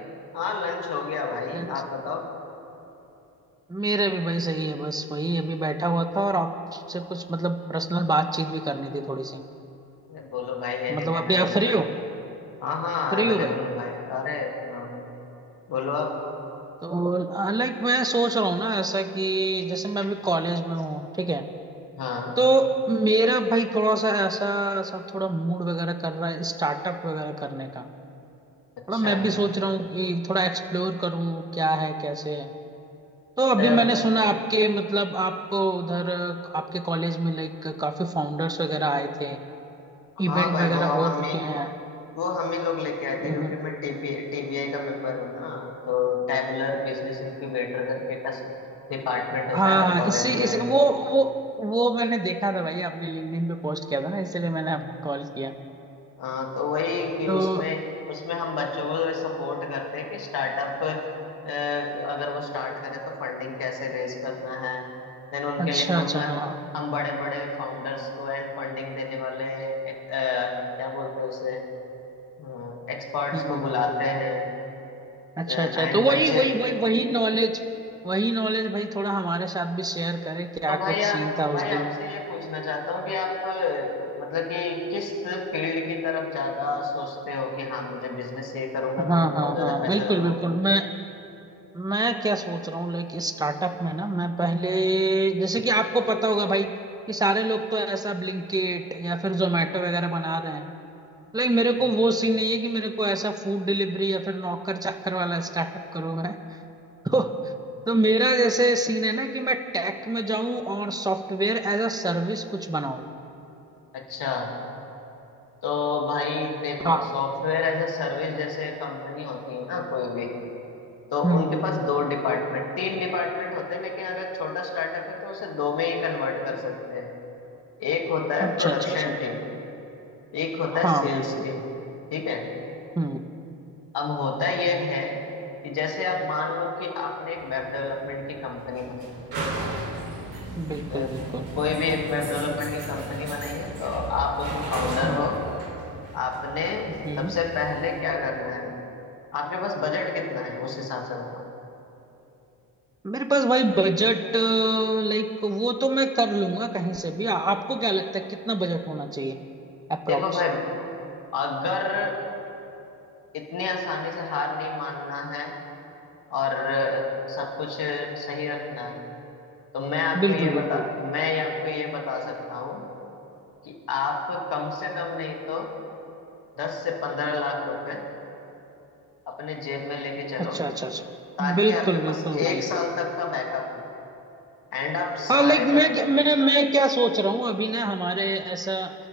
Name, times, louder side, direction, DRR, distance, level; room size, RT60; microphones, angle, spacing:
voice 1, 0.3-2.3 10.1-11.8 12.6-15.1 15.7-16.1 22.0-22.4 28.9-29.3 33.6-33.9 40.2-41.4 42.1-48.5 48.9-50.7 54.6-54.9 56.2-61.0 61.4-64.9 65.3-66.3 66.7-71.6 72.4-74.5 75.5-76.4 80.7-90.4 113.9-114.5 115.6-120.3 121.1-127.1 127.8-129.4 130.3-131.6 132.1-132.4 133.9-135.2 135.6-139.1 140.9-141.1 141.5-145.4 146.1-148.7 149.3-151.4 160.1-160.6 161.3-162.2 163.3-165.6 166.3-169.0 169.7-172.9 173.6-175.7 176.6-178.0 179.3-180.6 181.4-183.8 184.7-185.9, left 4 dB, 75° left, 0 dB, 2.7 m, -28 dB
voice 2, 1.5-1.8 3.7-9.4 10.9-11.9 13.1-13.6 16.8-21.5 22.4-27.8 28.9-32.5 33.4-39.4 40.2-41.7 43.2-43.6 49.5-55.6 57.3-57.7 65.6-66.6 73.3-73.7 75.4-77.6 78.0-81.9 89.0-90.9 91.7-96.7 97.1-100.7 101.3-106.4 107.0-107.3 107.9-113.1 116.8-117.1 121.2-121.8 128.4-129.1 130.7-131.4 133.0-133.3 140.6-141.5 145.0-145.2 147.0-147.3 153.0-159.4 159.9-160.4 170.1-170.9 180.4-181.0 181.4-182.6 185.3-188.9, right 2 dB, 10° right, 8 dB, 1.1 m, -25 dB
sound 1, 137.4-148.0, right 2 dB, 70° right, 3.8 m, -35 dB
28.5 x 13.0 x 3.6 m, 3.0 s
cardioid pair, 80°, 39 cm